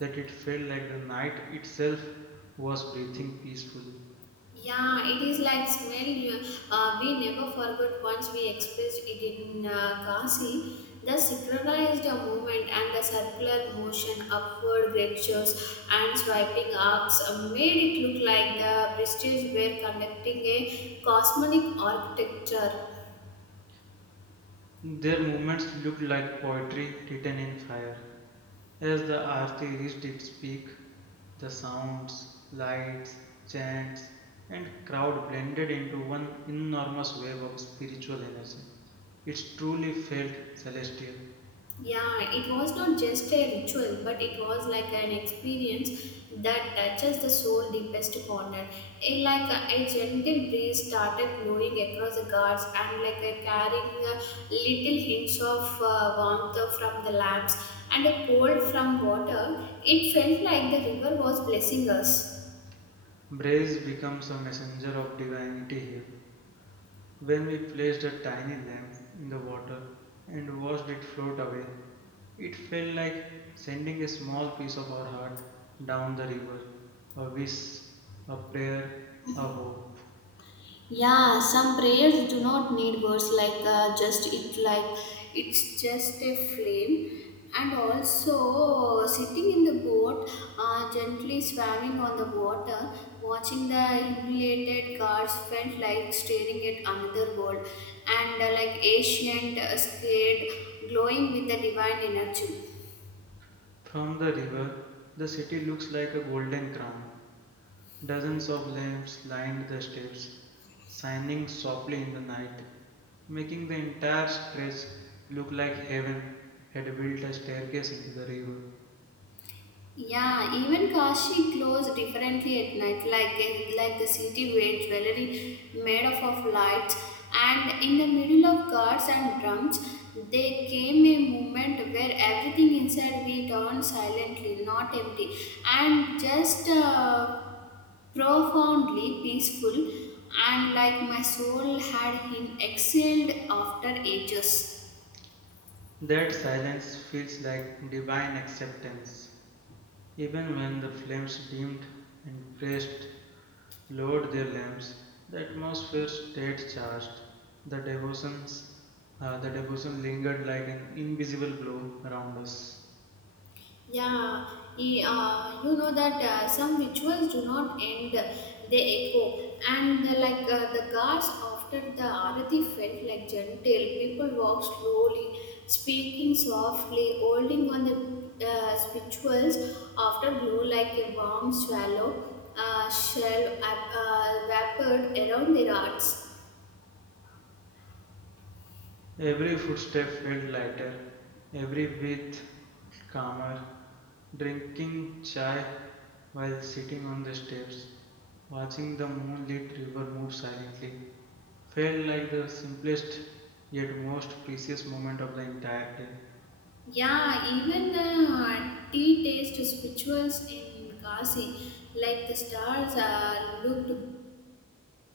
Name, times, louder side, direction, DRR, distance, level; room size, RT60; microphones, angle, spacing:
voice 1, 0.0-2.1 2.6-4.0 24.8-28.1 28.8-30.8 31.4-32.3 32.5-33.2 33.5-34.1 34.5-38.6 39.3-41.2 63.3-66.1 67.2-69.8 70.3-71.7 72.4-73.3 73.6-75.3 75.8-76.7 77.1-77.8 78.3-79.0 79.3-80.0 103.8-104.8 105.2-107.1 108.0-110.3 110.9-112.7 113.3-114.9 115.3-116.3 116.7-118.6 146.0-149.3 150.2-151.9 152.2-152.9 153.9-154.9 155.3-157.1 157.6-158.6 159.2-162.8 189.2-191.1 191.5-192.5 192.9-193.7 194.3-195.8 196.3-197.9 198.5-201.0 201.7-203.2 203.7-206.2, right 2 dB, 45° right, 3 dB, 1.1 m, -34 dB
voice 2, 4.6-10.6 11.0-22.7 41.8-59.6 59.8-62.2 79.3-79.4 80.9-87.0 87.5-92.9 93.2-100.5 100.8-102.6 120.0-137.3 138.1-140.0 140.3-144.6 163.9-164.4 164.8-169.3 169.6-175.3 175.7-178.0 178.4-179.7 180.0-182.1 182.6-186.1 206.9-208.6 208.9-214.0, left 3 dB, 50° left, 4 dB, 1.0 m, -27 dB
13.5 x 11.5 x 3.1 m, 1.4 s
head